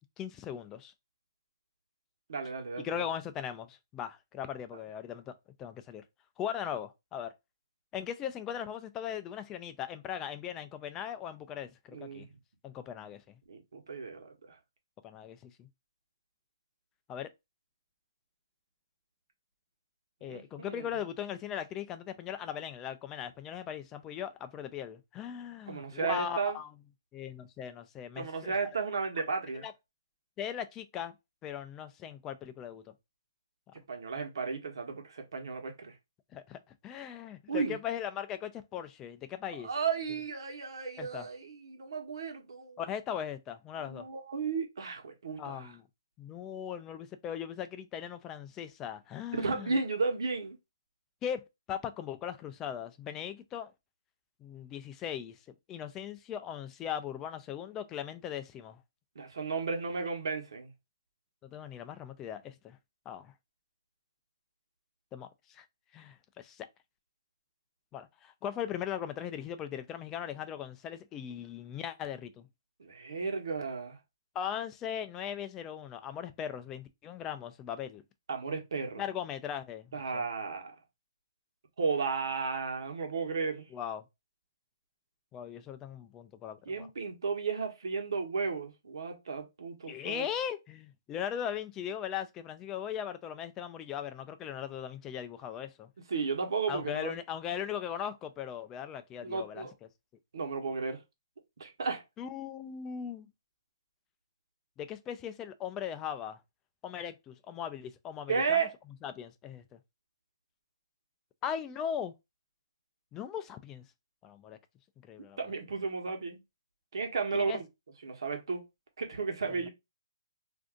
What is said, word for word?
quince segundos. Dale, dale, dale. Y creo que con eso tenemos. Va, crea partida porque ahorita me tengo que salir. Jugar de nuevo. A ver. ¿En qué ciudad se encuentra el famoso estado de una sirenita? ¿En Praga, en Viena, en Copenhague o en Bucarest? Creo que aquí. Mm. En Copenhague, sí. Ni puta idea, la verdad. Copenhague, sí, sí. A ver. Eh, ¿Con qué película debutó en el cine la actriz y cantante española Ana Belén? La Alcomena, Españoles de París, Sampo y yo, a flor de piel. Como no sea wow. esta... Eh, no sé, no sé. Me Como no sea esta es una vendepatria. Sé la chica, pero no sé en cuál película debutó. No. Españolas en París, pensando porque es española, pues crees. ¿De qué país es la marca de coches Porsche? ¿De qué país? Ay, ay, ay, esta. ay, no me acuerdo. ¿O es esta o es esta? Una de las dos. Ay, ay, güey, puta. Ah, no, no lo hubiese pegado. Yo pensaba que era italiano-francesa. Yo también, yo también. ¿Qué papa convocó a las cruzadas? Benedicto dieciséis, Inocencio onceavo, Urbano segundo, Clemente décimo. Esos nombres no me convencen. No tengo ni la más remota idea. Este. Oh. Demonios. Bueno, ¿cuál fue el primer largometraje dirigido por el director mexicano Alejandro González Iñárritu? Verga. once nueve cero uno. Amores perros, veintiún gramos, Babel. Amores perros. Largometraje. Ah. Joda, no me lo puedo creer. Wow. Wow, yo solo tengo un punto para... ¿Quién wow. pintó viejas friendo huevos? What the puto... ¿Qué? Leonardo da Vinci, Diego Velázquez, Francisco Goya, Bartolomé Esteban Murillo. A ver, no creo que Leonardo da Vinci haya dibujado eso. Sí, yo tampoco. Aunque, es, el, aunque es el único que conozco, pero voy a darle aquí a Diego no, Velázquez. No, no me lo puedo creer. ¿De qué especie es el hombre de Java? Homo erectus, Homo habilis, Homo americanus, Homo sapiens. Es este. ¡Ay, no! No Homo sapiens. Bueno, Homo erectus, increíble. También puse Homo sapiens. ¿Quién es Carmelo? ¿Quién es? Si no sabes tú, ¿qué tengo que saber yo?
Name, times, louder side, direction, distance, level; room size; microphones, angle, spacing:
voice 1, 0.2-0.9 2.8-5.3 5.6-6.0 6.4-7.3 7.9-12.3 12.6-13.4 15.0-15.7 17.1-17.3 20.2-26.7 27.1-28.5 29.5-29.7 30.4-31.1 31.4-32.9 36.3-39.7 41.0-41.3 42.8-44.1 45.4-45.8 46.2-49.8 51.2-53.7 54.4-58.8 61.4-62.8 63.1-63.3 65.1-65.7 65.9-66.7 67.9-72.5 74.4-78.0 79.0-80.2 83.7-84.0 85.3-86.9 89.8-95.9 96.7-99.7 102.2-103.3 104.8-106.4 106.8-108.7 109.0-109.8 111.4-112.1 113.1-113.9 114.2-114.6 115.1-115.4 117.3-117.6, left 9 dB, 15° left, 0.3 m, -39 dB
voice 2, 2.3-3.1 11.9-12.3 13.5-14.6 20.2-20.9 25.7-26.6 28.2-29.7 33.9-35.9 37.5-37.8 39.6-42.8 43.9-45.7 49.3-50.6 59.1-60.7 72.8-74.0 78.3-79.0 79.9-80.7 81.8-83.7 86.7-90.3 96.1-97.1 99.2-99.7 100.3-101.0 101.6-102.0 108.3-108.7 115.4-116.4 116.9-117.7 118.0-118.6 119.0-119.7, right 5 dB, 70° right, 1.1 m, -34 dB
2.6 x 2.4 x 3.6 m
hypercardioid pair, 160°, 2 cm